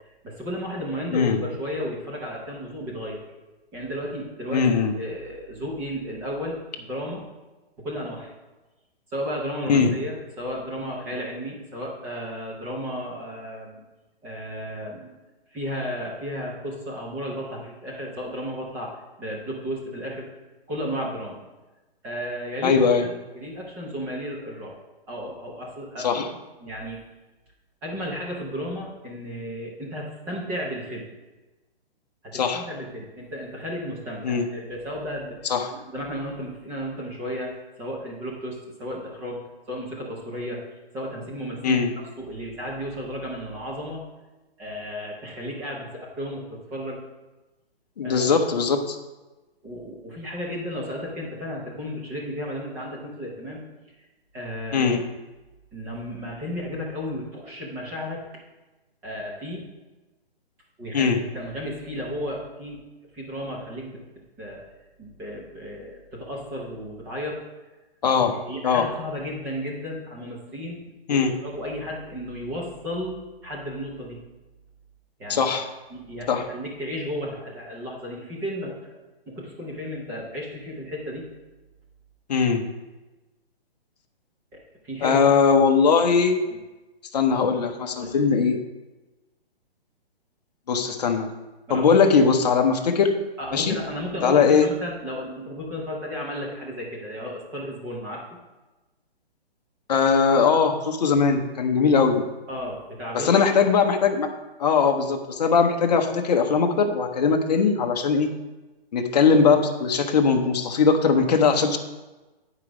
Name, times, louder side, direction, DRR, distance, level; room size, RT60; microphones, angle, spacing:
voice 1, 0.2-3.2 3.7-7.2 7.8-8.3 9.1-13.8 14.2-15.1 15.5-20.3 20.7-21.4 22.0-24.8 25.1-26.1 26.6-27.0 27.8-31.1 32.2-39.4 39.7-40.6 40.9-44.0 44.6-47.0 48.0-48.3 49.6-53.6 54.3-54.9 55.7-58.2 59.0-59.6 60.8-62.8 63.1-64.0 64.4-64.7 65.0-67.4 68.4-70.8 71.1-74.2 75.2-75.5 75.9-78.9 79.3-81.2 84.5-85.2 86.5-86.6 88.0-88.1 91.7-91.9 93.4-98.3 102.5-103.4, equal, 5° right, -3 dB, 0.7 m, -33 dB
voice 2, 4.5-4.9 9.7-9.9 22.6-23.0 26.0-26.3 32.3-32.6 34.2-34.4 35.5-35.7 41.6-41.9 48.0-49.0 54.7-55.0 60.9-61.2 68.0-68.3 68.6-68.8 71.1-71.3 75.3-75.7 76.3-76.4 82.3-82.7 85.0-86.3 87.1-88.6 90.7-91.3 91.7-93.1 93.5-93.8 94.2-94.7 99.9-102.2 103.2-104.3 104.6-108.3 108.9-111.8, left 5 dB, 40° left, 4 dB, 0.8 m, -20 dB
10.0 x 4.9 x 4.9 m, 1.1 s
hypercardioid pair, 165°, 31 cm